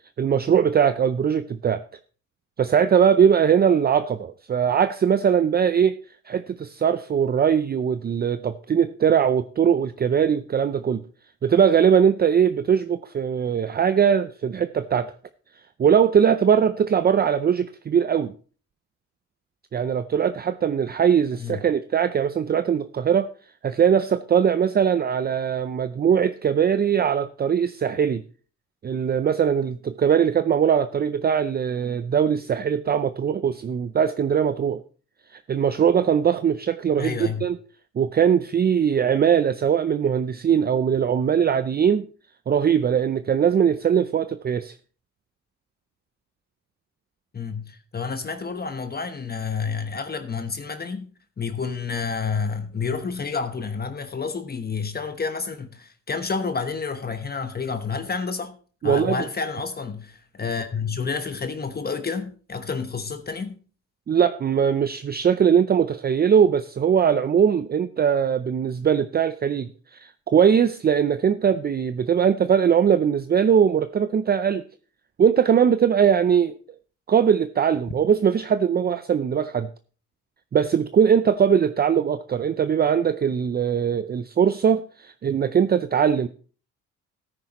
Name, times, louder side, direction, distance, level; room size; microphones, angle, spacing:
voice 1, 0.2-1.8 2.6-6.0 6.3-11.0 11.4-15.1 15.8-18.3 19.7-23.3 23.6-28.2 28.8-34.8 35.3-37.6 38.0-42.1 42.5-44.7 58.8-59.2 64.1-74.7 75.2-76.5 77.1-79.7 80.5-86.3, right 8 dB, 30° right, 0.5 m, -21 dB
voice 2, 37.0-37.4 47.3-58.6 58.8-63.6, left 5 dB, 30° left, 1.1 m, -29 dB
14.0 x 9.7 x 3.0 m
cardioid pair, 90°, 30 cm